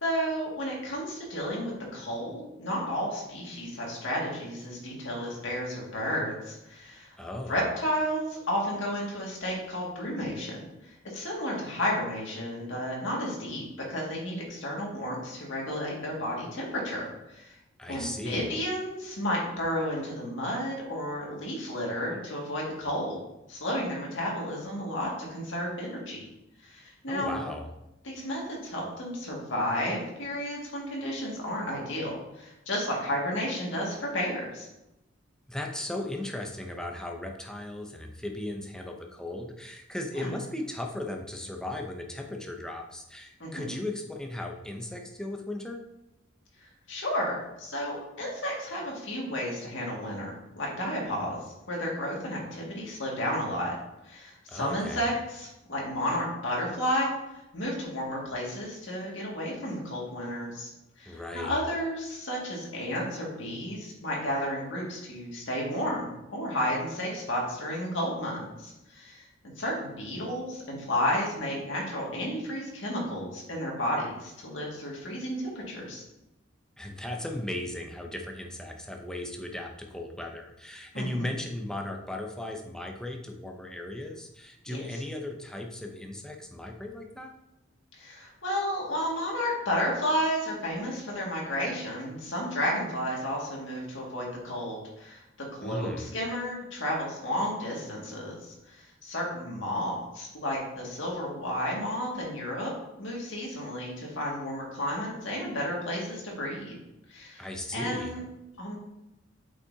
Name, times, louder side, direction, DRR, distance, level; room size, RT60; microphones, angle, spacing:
voice 1, 0.0-7.2 7.5-13.6 13.9-17.6 17.9-23.2 23.5-26.2 26.6-27.4 28.0-34.7 40.2-40.3 43.4-43.7 46.9-51.4 51.7-53.7 54.0-57.1 57.5-60.7 61.0-69.3 69.6-76.0 80.9-81.3 84.7-85.0 88.0-102.7 103.0-106.7 107.1-107.5 107.7-108.2 108.6-108.8, equal, 65° left, -3 dB, 2.1 m, -32 dB
voice 2, 7.2-7.6 17.8-18.5 27.1-27.7 35.5-45.8 54.5-55.1 61.1-61.6 76.8-87.3 95.6-96.1 107.4-108.1, left 1 dB, 5° left, 2 dB, 0.6 m, -37 dB
8.1 x 5.6 x 2.8 m, 0.91 s
head